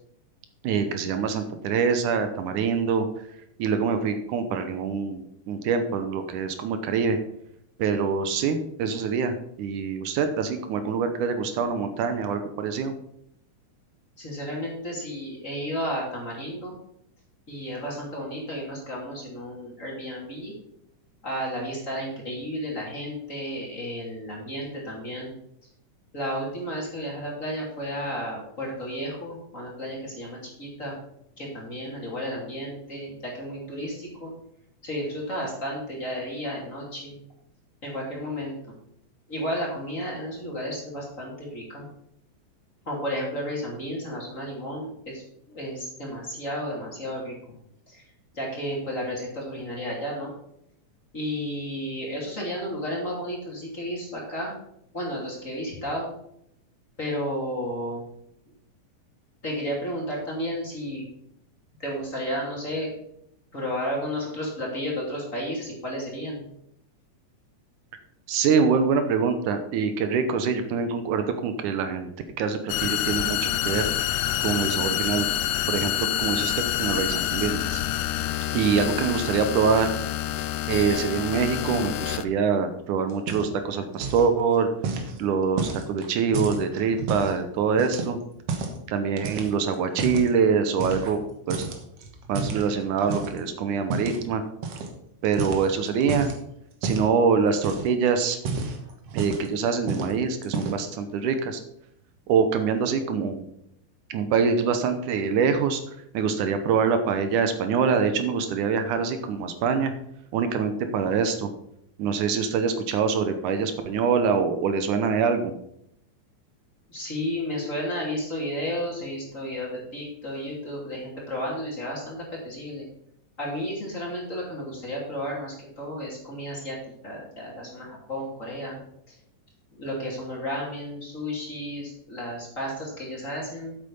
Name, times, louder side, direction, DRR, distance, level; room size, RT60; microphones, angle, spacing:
voice 1, 0.6-3.1 3.6-7.2 7.8-13.0 68.3-72.1 72.4-73.9 74.4-75.3 75.7-75.9 76.2-77.8 78.5-79.9 80.7-84.7 85.2-88.2 88.9-91.2 91.5-91.7 92.3-94.4 95.2-96.3 96.8-98.4 99.1-101.6 102.3-103.5 104.1-105.8 106.1-109.9 110.3-111.5 112.0-115.5, right 6 dB, 75° right, 8 dB, 2.4 m, -24 dB
voice 2, 14.2-16.7 17.5-20.5 21.2-25.3 26.1-30.9 31.4-34.3 34.8-37.2 37.8-38.6 39.3-41.8 42.9-47.3 47.9-48.0 48.3-50.3 51.1-54.5 54.9-56.1 57.0-58.0 59.4-61.1 61.8-62.9 63.5-66.4 116.9-122.2 122.4-122.8 123.4-126.8 127.0-128.8 129.1-129.2 129.7-133.8, equal, 25° left, -3 dB, 2.9 m, -32 dB
sound 1, 72.7-82.2, left 12 dB, 75° left, 1.9 m, -27 dB
sound 2, 83.1-83.7 83.9-84.3 84.8-87.4 87.8-88.8 89.2-90.3 90.8-91.2 91.5-93.4 93.9-94.2 94.6-94.9 95.2-96.4 96.8-97.1 97.5-98.0 98.3-99.5 99.9-100.1 100.4-100.9, right 4 dB, 60° right, 2.1 m, -31 dB
8.9 x 8.2 x 5.4 m, 0.75 s
omnidirectional pair, 3.6 m